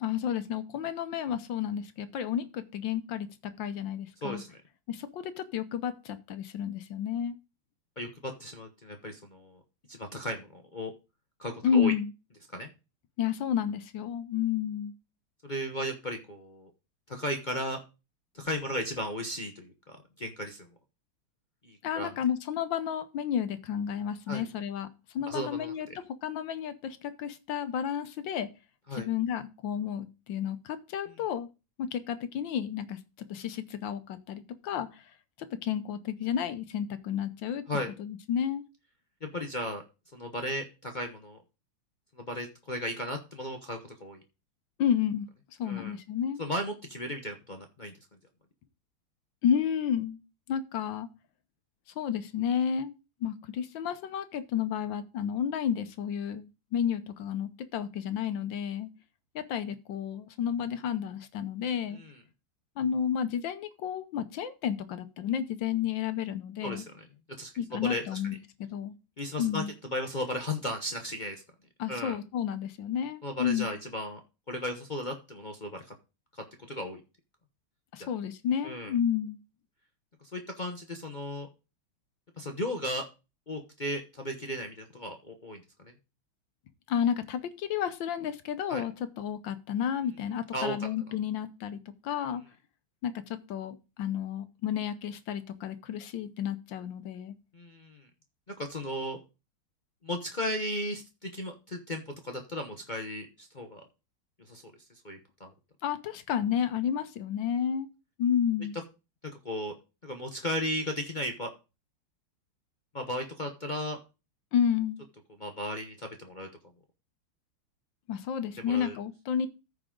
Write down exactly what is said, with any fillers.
あ、そうですね、お米の麺はそうなんですけど、やっぱりお肉って原価率高いじゃないですか。そうですね。で、そこでちょっと欲張っちゃったりするんですよね。ま、欲張ってしまうっていうのはやっぱりその、一番高いものを買うことが多いんうん。ですかね？いや、そうなんですよ。うん。それはやっぱりこう、高いから高いものが一番美味しいというか、原価率もいいかああ、なんかあの、らみたいな。その場のメニューで考えますね、はい。それは。そのあ、その場のメニューと場の中で。他のメニューと比較したバランスで、自はい。分がこう思うっていうのを買っちゃうん。うと、ま、結果的になんかちょっと脂質が多かったりとか、ちょっと健康的じゃない選択になっちゃうっていうはい。ことですね。やっぱりじゃあ、その場で高いもの、その場でこれがいいかなってものを買うことが多いうんうん、かね。そうなんでうん。すよね。その前もって決めるみたいなことはなないんですかね？じゃあ、あんまり。うーん、なんか、そうですね。ま、クリスマスマーケットの場合は、あの、オンラインでそういうメニューとかが載ってたわけじゃないので、屋台でこう、その場で判断したので、うん。あの、ま、事前にこう、ま、チェーン店とかだったらね、事前に選べるので、そうですよね。じゃ、確かにいいかその場なとは思うんでで確かに、すけど。クリスマスマーケうん。ットの場合はその場で判断しなくちゃいけないですからね。あ、そう、うん。そうなんですよね。その場でじゃあうん。一番これが良さそうだなってものをその場でか買っていくことが多いっていうか。あ、じゃそうですね。あ、うん。うん。なんかそういった感じでその、やっぱその量が多くて食べきれないみたいなことがお多いんですかね？ああ、なんか食べきりはするんですけど、はい。ちょっと多かったなうん。みたいな、後あ、から多かったな。便秘になったりとか、うん。なんかちょっとあの、胸焼けしたりとかで苦しいってなっちゃうので。うーん。なんかその、持ち帰りできまて店舗とかだったら持ち帰りした方が良さそうですね、そういうパターンだったら。あ、確かにね、ありますよね。うん。そういった、なんかこう、なんか持ち帰りができないばま、場合とかだったら、うん。ちょっとこう、ま、周りに食べてもらうとかもま、そうですね、なんかしてもらう夫に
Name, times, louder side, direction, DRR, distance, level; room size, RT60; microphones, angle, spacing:
voice 1, 0.0-4.4 4.9-7.4 11.6-12.1 13.2-14.9 21.8-24.9 25.1-25.9 26.2-28.5 28.9-31.5 31.8-33.0 33.3-35.0 35.4-37.6 38.0-38.6 44.8-45.3 45.6-46.4 49.4-50.2 50.5-51.1 52.0-52.9 53.2-58.9 59.3-62.0 62.8-66.8 67.6-68.3 68.6-68.9 69.4-69.7 71.8-73.7 77.9-79.4 86.9-92.4 93.0-97.3 105.8-107.9 108.2-108.8 114.5-115.0 118.1-119.5, left 8 dB, 70° left, 11 dB, 1.4 m, -31 dB
voice 2, 4.2-4.6 8.0-9.6 9.9-10.9 11.4-11.9 12.5-12.7 15.4-16.7 17.1-17.8 18.3-20.7 21.6-22.1 24.3-24.5 25.3-25.7 28.9-29.1 37.7-37.9 39.2-39.8 40.1-41.4 42.2-44.2 45.7-45.9 46.4-47.9 61.9-62.1 66.6-66.8 67.4-68.0 69.2-69.6 69.9-71.4 71.9-72.2 73.2-74.2 74.5-75.9 76.3-77.0 78.0-78.1 78.6-78.9 80.2-81.5 82.4-83.0 83.5-85.6 88.7-88.8 90.5-90.8 97.5-98.1 98.6-99.2 100.0-103.8 104.5-104.6 105.0-105.5 109.4-109.8 110.0-111.5 112.9-114.0 115.4-116.5 118.6-119.0, left 1 dB, 45° left, 3 dB, 0.6 m, -35 dB
14.0 x 4.9 x 3.7 m, 0.30 s
omnidirectional pair, 2.3 m